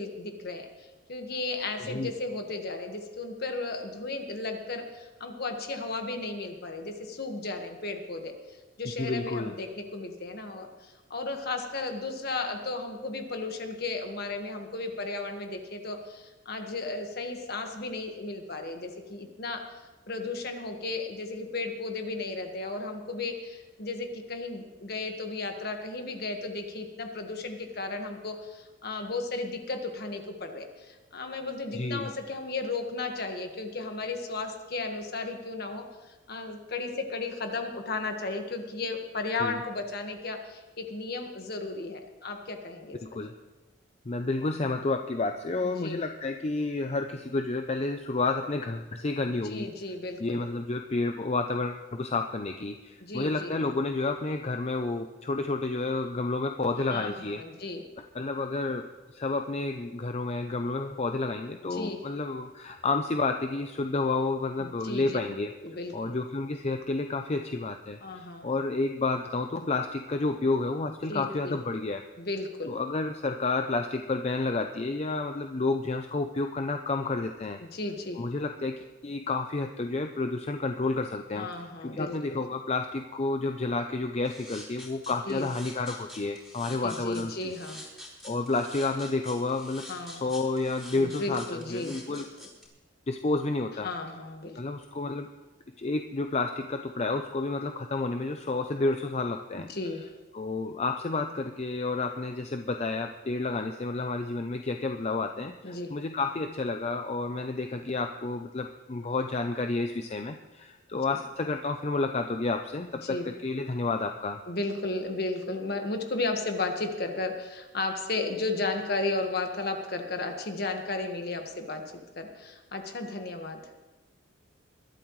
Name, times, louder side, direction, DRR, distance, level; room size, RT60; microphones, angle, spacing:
voice 1, 0.0-19.6 20.1-43.2 45.6-46.0 49.5-50.4 53.0-53.6 56.9-57.8 61.7-62.0 64.6-65.2 65.6-66.1 68.0-68.5 71.1-71.6 72.2-72.8 77.6-78.2 81.4-82.4 85.3-85.5 86.8-87.8 89.9-90.2 90.9-92.5 93.8-94.6 99.5-100.1 105.6-105.9 113.0-113.3 114.5-121.8 122.1-123.6, left 3 dB, 55° left, 4 dB, 1.6 m, -34 dB
voice 2, 9.0-9.5 31.7-32.1 39.4-39.6 43.0-43.3 44.1-49.7 50.2-57.4 58.1-58.9 59.1-65.5 65.9-72.0 72.7-77.6 78.2-87.5 88.2-91.4 91.7-92.2 93.1-93.9 94.6-95.3 95.8-99.7 100.3-114.4, left 3 dB, 35° left, 6 dB, 0.5 m, -30 dB
sound 1, 84.2-92.7, left 1 dB, ahead, 4.3 m, -46 dB
21.5 x 12.5 x 3.2 m, 1.2 s
head